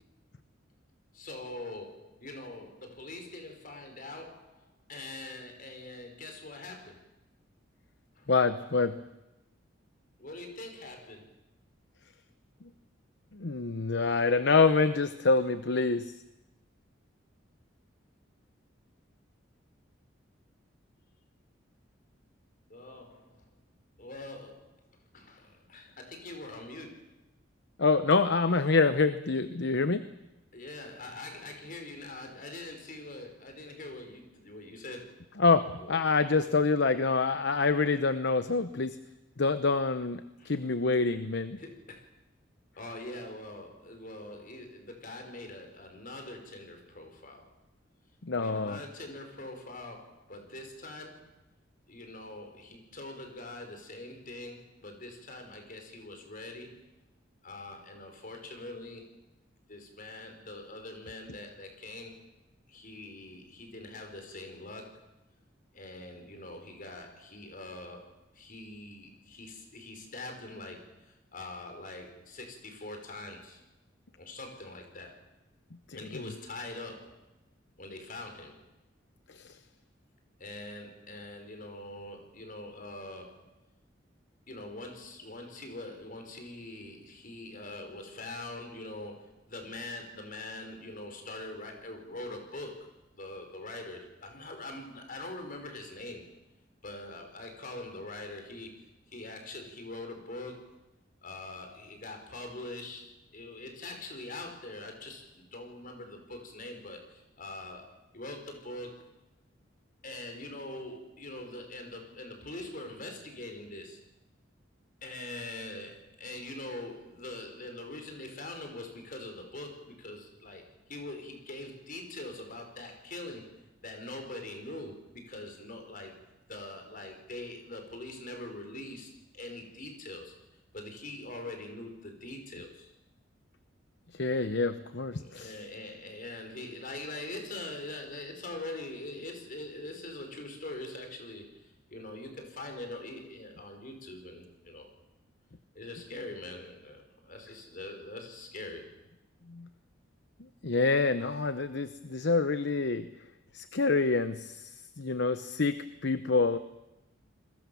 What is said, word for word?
So, you know, the police didn't find out, and and guess what happened? What? What? What do you think happened? No, I don't know, man. Just tell me, please. Well, well, I think you were on mute. Oh no, I'm, I'm here. I'm here. Do you do you hear me? Yeah, I, I, I can hear you now. I, I didn't see what I didn't hear what you what you said. Oh, I I just told you like no, I, I really don't know. So please don't don't keep me waiting, man. Oh yeah, well, well, it, the guy made a, another Tinder profile. Made No. another Tinder profile, but this time, you know, he told the guy the same thing, but this time I guess he was ready. Uh, and unfortunately, this man, the other man that, that came, he he didn't have the same luck, and you know he got he uh he he he stabbed him like uh like sixty-four times or something like that, and he was tied up when they found him, and and you know you know uh you know once once he was once he he uh, was found, you know the man the man you know started write, uh, wrote a book, the the writer. I'm not I'm I don't remember his name, but uh, I call him the writer. He he actually he wrote a book. Uh, it got published. It, it's actually out there. I just don't remember the book's name, but uh, he wrote the book, and you know, you know, the and the and the police were investigating this, and and you know, the and the reason they found him was because of the book, because like he would he gave details about that killing that nobody knew, because no like the like they the police never released any details, but he already knew the details. Yeah, yeah, of course. And, and he, like, like it's a, yeah, it's already, it's, it, this is a true story. It's actually, you know, you can find it on, on YouTube, and you know, it's just scary, man. That's just, that, that's just scary. Yeah, no, th- this these are really scary and s- you know sick people.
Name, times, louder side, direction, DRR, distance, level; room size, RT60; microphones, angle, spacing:
voice 1, 1.1-7.0 8.2-8.3 10.2-11.3 22.7-23.5 24.0-24.7 25.1-27.1 30.5-35.2 35.8-36.0 40.4-40.5 41.5-42.0 42.8-47.5 48.4-51.2 51.9-56.8 57.4-59.1 59.7-62.1 62.7-65.1 65.7-73.6 74.2-75.2 75.9-77.3 77.8-78.6 80.4-83.4 84.5-92.9 93.1-96.2 96.8-98.7 99.1-100.8 101.2-107.9 108.1-109.2 110.0-114.0 115.0-120.6 120.9-123.6 123.8-126.2 126.5-130.3 130.7-132.9 135.1-144.9 145.7-148.9, left 2 dB, 50° left, 4 dB, 5.4 m, -43 dB
voice 2, 8.3-9.0 13.3-16.1 27.8-30.0 35.4-39.0 39.4-41.6 48.2-48.8 75.9-76.4 79.3-79.6 134.1-135.6 149.5-149.7 150.6-153.1 153.5-156.6, left 4 dB, 65° left, 12 dB, 0.9 m, -27 dB
29.5 x 21.5 x 7.2 m, 0.96 s
head